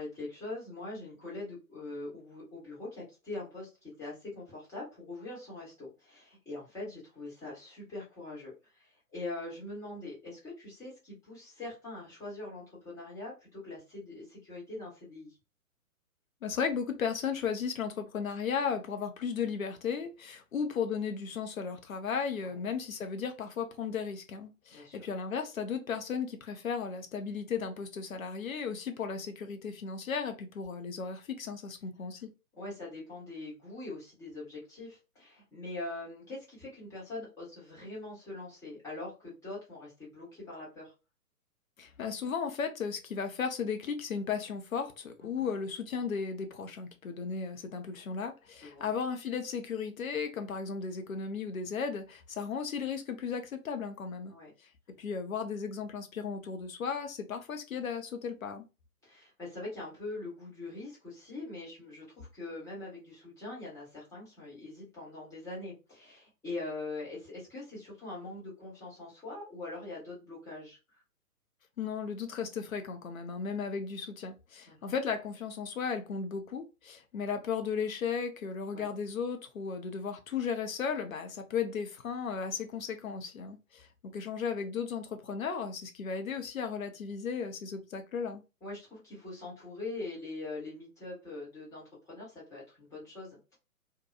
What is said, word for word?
Quelque chose, moi j'ai une collègue heu, au au bureau qui a quitté un poste qui était assez confortable pour ouvrir son resto et en fait, j'ai trouvé ça super courageux et heu, je me demandais, est-ce que tu sais ce qui pousse certains à choisir l'entrepreneuriat plutôt que la céd sécurité d'un C D I? Bah, c'est vrai que beaucoup de personnes choisissent l'entrepreneuriat euh, pour avoir plus de liberté ou pour donner du sens à leur travail, euh, Ouais, même si ça veut dire parfois prendre des risques, hein. bien Et sûr. puis à l'inverse, t'as d'autres personnes qui préfèrent la stabilité d'un poste salarié, aussi pour la sécurité financière et puis pour euh, les horaires fixes, hein, ça se comprend aussi. Ouais, ça dépend des goûts et aussi des objectifs. Mais hem, qu'est-ce qui fait qu'une personne ose vraiment se lancer alors que d'autres vont rester bloquées par la peur? Bah, souvent, en fait, euh, ce qui va faire ce déclic, c'est une passion forte ou Mmh. euh, le soutien des, des proches, hein, qui peut donner euh, cette impulsion-là. Je vois. Avoir un filet de sécurité, comme par exemple des économies ou des aides, ça rend aussi le risque plus acceptable, hein, quand même. Ouais. Et puis, euh, voir des exemples inspirants autour de soi, c'est parfois ce qui aide à sauter le pas, hein. Bah, c'est vrai qu'il y a un peu le goût du risque aussi, mais je me je trouve que même avec du soutien, il y en a certains qui, heu, hésitent pendant des années et heu, est-ce est-ce que c'est surtout un manque de confiance en soi ou alors il y a d'autres blocages? Non, le doute reste fréquent quand même, hein, même avec du soutien. En Mmh. fait, la confiance en soi, elle compte beaucoup, mais la peur de l'échec, euh, le regard Ouais, des autres ou euh, de devoir tout gérer seul, bah, ça peut être des freins euh, assez conséquents aussi, hein. Donc échanger avec d'autres entrepreneurs, c'est ce qui va aider aussi à relativiser euh, ces obstacles-là. ouais, je trouve qu'il faut s'entourer et les, heu, les meet-up, heu, de d'entrepreneurs, ça peut être une bonne chose.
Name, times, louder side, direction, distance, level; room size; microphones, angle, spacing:
voice 1, 0.0-15.3 22.4-22.5 24.7-25.0 32.6-40.9 45.2-45.5 48.6-48.9 54.3-54.5 59.0-70.8 74.7-74.9 78.7-78.9 88.6-93.5, left 2 dB, 5° left, 1.1 m, -43 dB
voice 2, 16.4-32.3 41.8-54.3 55.0-58.6 71.8-88.4, left 6 dB, 65° left, 0.7 m, -35 dB
2.7 x 2.3 x 2.2 m
figure-of-eight pair, 120°, 44 cm